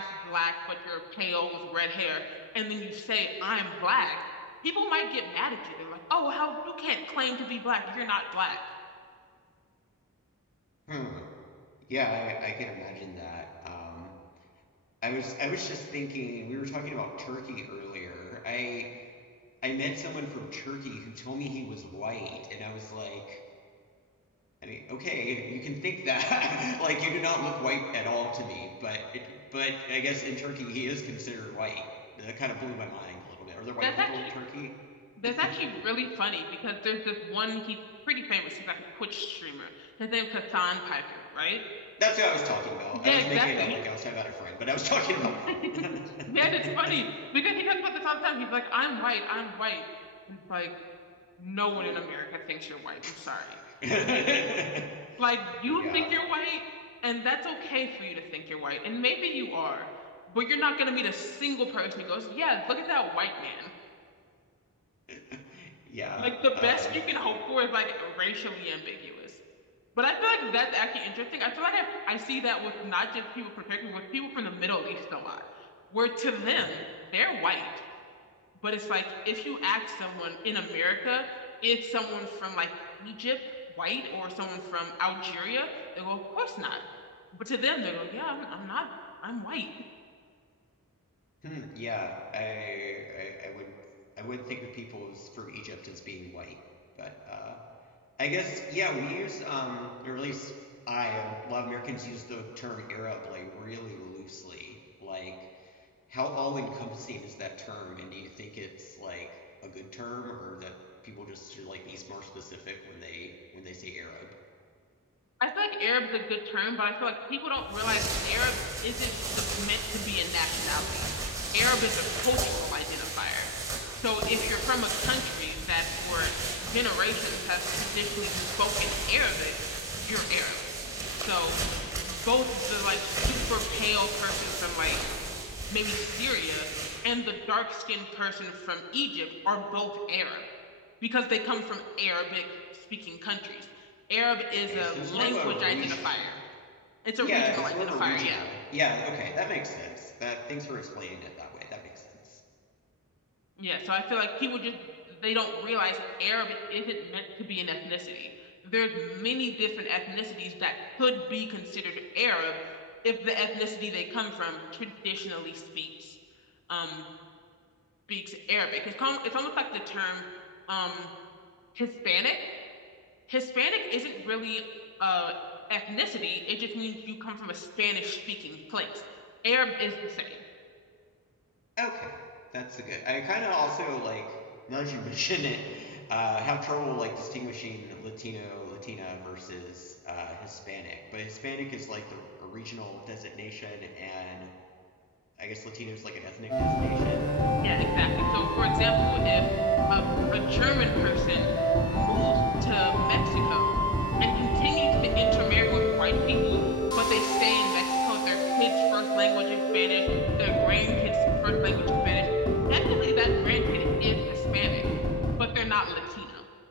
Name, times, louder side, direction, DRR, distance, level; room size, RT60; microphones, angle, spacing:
voice 1, 0.0-2.2 2.5-4.2 4.6-8.6 33.8-34.3 35.2-37.8 38.1-41.6 43.0-43.8 46.3-47.0 47.3-49.8 50.3-50.7 51.4-53.5 55.2-56.6 57.0-59.9 60.3-63.7 66.2-69.3 70.0-75.4 75.9-76.8 77.1-77.7 78.6-81.2 81.6-82.7 83.0-83.4 83.8-85.7 86.0-86.8 87.4-88.9 89.2-89.7 115.4-121.0 121.5-123.5 124.0-126.3 126.7-129.5 130.0-130.6 131.2-131.6 132.0-135.0 135.7-136.7 137.0-140.4 141.0-142.6 143.0-143.7 144.1-146.3 147.0-147.7 148.0-148.5 153.6-154.8 155.1-158.3 158.6-160.7 161.0-162.6 163.0-166.1 166.7-167.0 168.1-170.2 170.7-171.1 171.8-172.4 173.3-174.6 175.0-175.3 175.7-178.9 179.4-180.3 197.6-199.5 199.9-201.5 201.9-203.7 204.2-206.6 207.0-212.3 212.7-214.8 215.4-216.4, left 4 dB, 90° left, 6 dB, 2.5 m, -30 dB
voice 2, 10.9-11.3 11.9-14.1 15.0-18.9 19.6-23.4 24.6-31.8 32.1-34.7 35.2-35.5 42.0-45.9 46.4-46.5 46.9-47.0 51.7-52.0 53.0-53.5 53.8-54.9 55.1-55.2 55.7-56.1 65.1-66.3 66.6-66.9 91.4-93.7 94.2-96.6 97.0-97.6 98.2-100.5 100.9-105.3 106.1-109.3 109.6-110.7 111.0-114.3 144.5-146.3 147.2-151.9 152.3-152.4 181.8-182.2 182.5-184.4 184.7-194.5 195.4-197.3, left 2 dB, 40° left, 4 dB, 3.1 m, -34 dB
sound 1, 117.6-137.1, right 2 dB, 15° right, 5.5 m, -34 dB
sound 2, 196.5-215.4, equal, 20° left, 4.7 m, -26 dB
24.5 x 24.0 x 9.5 m, 2.1 s
head